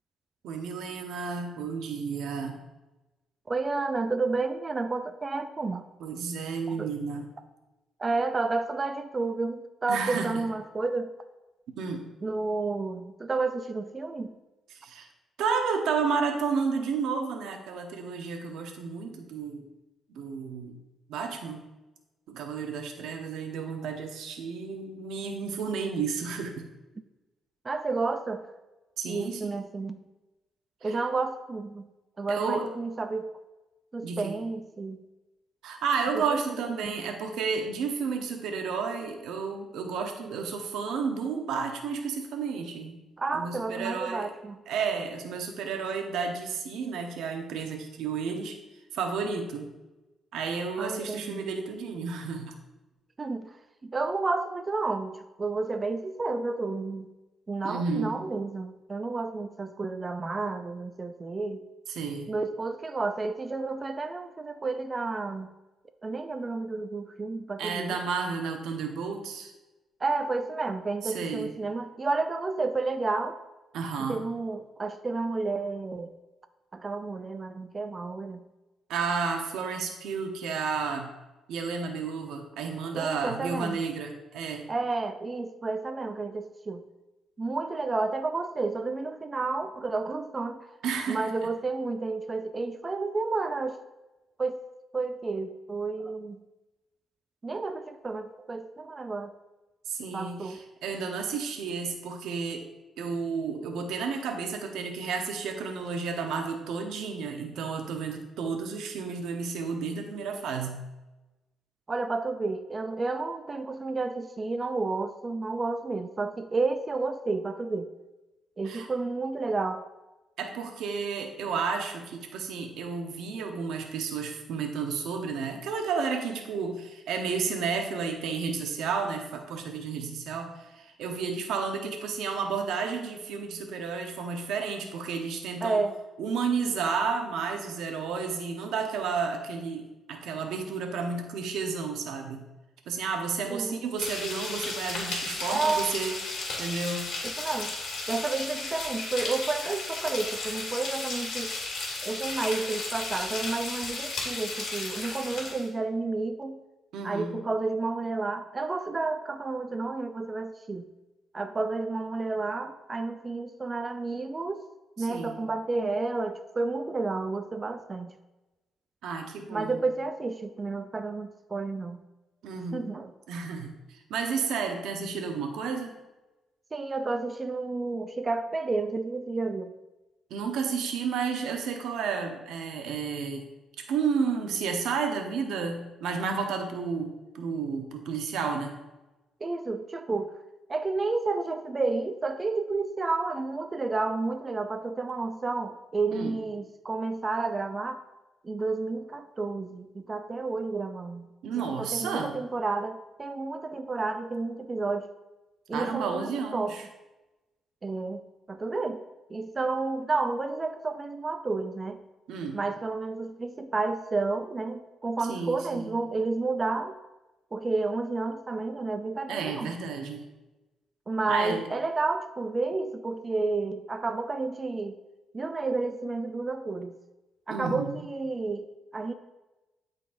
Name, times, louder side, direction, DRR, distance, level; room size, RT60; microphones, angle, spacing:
voice 1, 0.4-2.6 6.0-7.3 9.9-10.4 11.8-12.1 14.7-15.1 15.4-19.6 20.1-20.8 21.1-21.6 22.3-26.7 29.0-29.6 30.8-31.0 32.3-32.7 34.0-34.4 35.6-43.0 43.3-44.3 44.7-48.6 48.9-49.7 50.3-52.5 57.6-58.2 61.9-62.3 67.6-69.5 71.0-71.5 73.7-74.2 78.9-81.1 81.5-84.7 90.8-91.3 99.9-102.7 103.0-110.8 118.6-118.9 120.4-135.8 136.2-142.4 142.9-146.1 146.6-147.2 156.9-157.4 165.0-165.4 169.0-169.8 172.4-175.9 180.3-183.4 183.8-188.7 196.1-196.3 201.4-202.3 205.7-206.8 212.3-212.6 215.3-215.9 219.3-220.2 221.3-221.7 227.5-228.0, right 5 dB, 80° right, 4 dB, 0.9 m, -32 dB
voice 2, 3.5-5.9 6.7-6.9 8.0-11.1 12.2-14.3 27.6-28.5 29.1-30.0 30.8-31.9 32.2-33.3 33.9-35.0 36.1-36.4 43.2-44.6 50.8-51.4 53.2-57.1 57.5-61.6 62.3-65.5 66.0-68.0 70.0-73.4 74.1-76.1 76.7-78.4 82.9-83.8 84.7-86.8 87.4-90.8 91.1-93.8 94.4-94.6 94.9-96.4 97.4-99.3 100.1-100.6 111.9-117.9 118.6-119.8 135.6-136.0 143.5-143.8 145.5-145.9 147.2-147.7 148.1-151.6 152.0-156.6 157.0-160.9 161.3-164.6 165.0-168.1 169.5-172.0 172.7-173.1 176.7-179.7 189.4-190.4 190.7-198.0 198.4-201.3 201.6-205.1 205.7-206.8 207.8-208.2 208.5-209.0 209.3-212.0 212.5-216.9 217.5-219.7 221.1-225.0 225.3-227.0 227.5-229.1, right 3 dB, 30° right, 8 dB, 0.4 m, -31 dB
sound 1, 144.0-155.7, left 3 dB, 70° left, 2.2 m, -34 dB
11.5 x 4.0 x 2.6 m, 1.1 s
cardioid pair, 90°, 0 cm